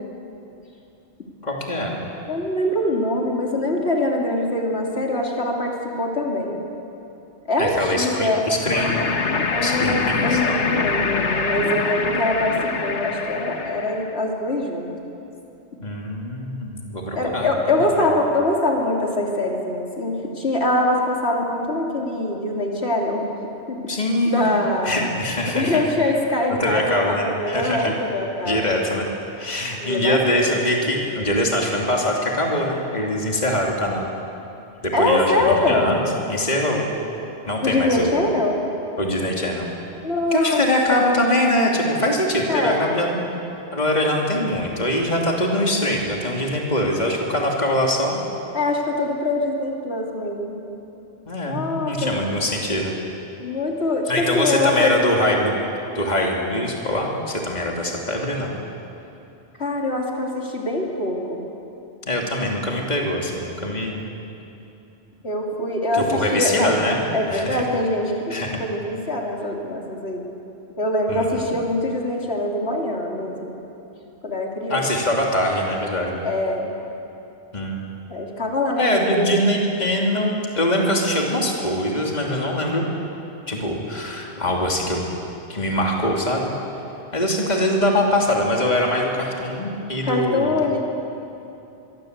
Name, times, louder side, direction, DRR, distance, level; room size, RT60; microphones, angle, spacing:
voice 1, 1.4-2.1 7.6-8.9 9.6-10.6 15.8-18.1 23.9-24.5 24.8-25.8 26.6-27.9 28.4-29.1 29.3-34.1 34.8-36.9 37.5-38.3 39.0-39.7 40.3-43.2 43.7-48.2 51.3-52.9 54.1-55.5 55.9-58.5 62.1-64.1 65.9-67.6 68.3-68.6 71.1-71.4 74.7-76.3 77.5-77.8 78.8-82.8 83.5-85.0 85.5-86.5 87.1-90.5, left 1 dB, 40° left, -1 dB, 2.9 m, -23 dB
voice 2, 2.3-6.6 7.5-8.4 9.5-14.9 17.1-23.3 23.7-23.9 24.2-25.1 25.5-28.7 29.8-30.6 34.9-35.9 37.6-38.6 40.0-40.6 40.9-41.4 42.5-42.9 48.5-50.6 51.4-52.1 53.4-55.3 59.6-61.4 65.2-66.1 66.3-66.6 67.1-70.2 70.8-73.6 74.2-74.9 76.2-76.7 78.1-79.3 90.0-90.8, left 2 dB, 70° left, -1 dB, 3.3 m, -23 dB
sound 1, 8.7-14.1, left 4 dB, 85° left, 1.7 m, -24 dB
24.0 x 24.0 x 8.1 m, 2.9 s
omnidirectional pair, 1.1 m